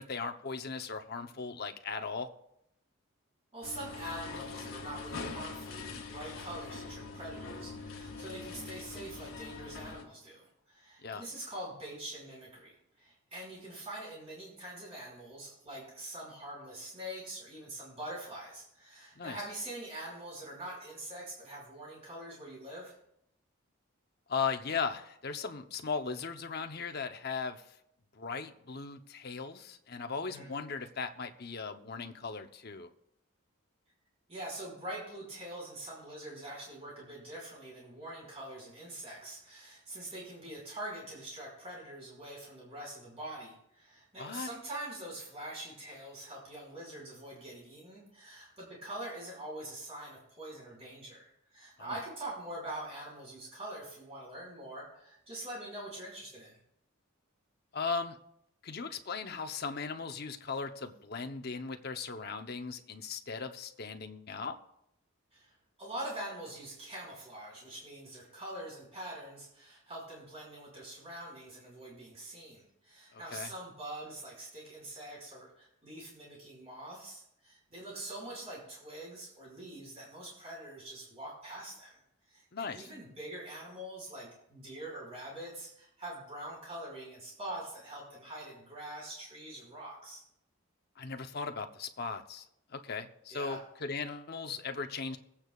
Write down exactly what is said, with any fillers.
they aren't poisonous or harmful, like, at all? Well, some animals are not really harmful, bright colors to trick predators, so they can stay safe like dangerous animals do. Yeah. This is called Bayesian mimicry, and you can find it in many kinds of animals, like some harmless snakes or even some butterflies. Now, have you Nice. seen any animals that are not insects but have warning colors where you live? Uh, yeah, there's some small lizards around here that have bright blue tails, and I've always Mhm. wondered if that might be a warning color too. Yeah, so bright blue tails in some lizards actually work a bit differently than warning colors in insects, since they can be a target to distract predators away from the rest of the body. Now, What? sometimes those flashy tails help young lizards avoid getting eaten, but the color isn't always a sign of poison or danger. Now, I can Oh. talk more about how animals use color if you want to learn more. Just let me know what you're interested in. Um, could you explain how some animals use color to blend in with their surroundings instead of standing out? A lot of animals use camouflage, which means their colors and patterns help them blend in with their surroundings and avoid being seen. Now, Okay. some bugs, like stick insects or leaf mimicking moths, they look so much like twigs or leaves that most predators just walk past them. And Nice. even bigger animals like deer or rabbits have brown coloring and spots that help them hide in grass, trees, or rocks. I never thought about the spots. Okay. So, Yeah. could animals ever change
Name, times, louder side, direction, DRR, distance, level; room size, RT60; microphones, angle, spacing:
voice 1, 0.0-2.3 11.0-11.2 19.2-19.4 24.3-27.6 28.1-32.9 44.2-44.5 51.8-51.9 57.7-58.2 58.6-64.6 73.1-73.5 82.5-82.9 91.0-92.5 92.7-95.2, left 5 dB, 50° left, 6 dB, 0.8 m, -38 dB
voice 2, 3.5-22.9 30.2-30.5 34.3-56.6 65.3-82.0 82.3-90.2 93.3-93.6, right 1 dB, 30° right, -4 dB, 5.3 m, -44 dB
sound 1, 3.6-10.0, left 4 dB, 75° left, 2.1 m, -43 dB
24.0 x 8.7 x 2.4 m, 0.75 s
head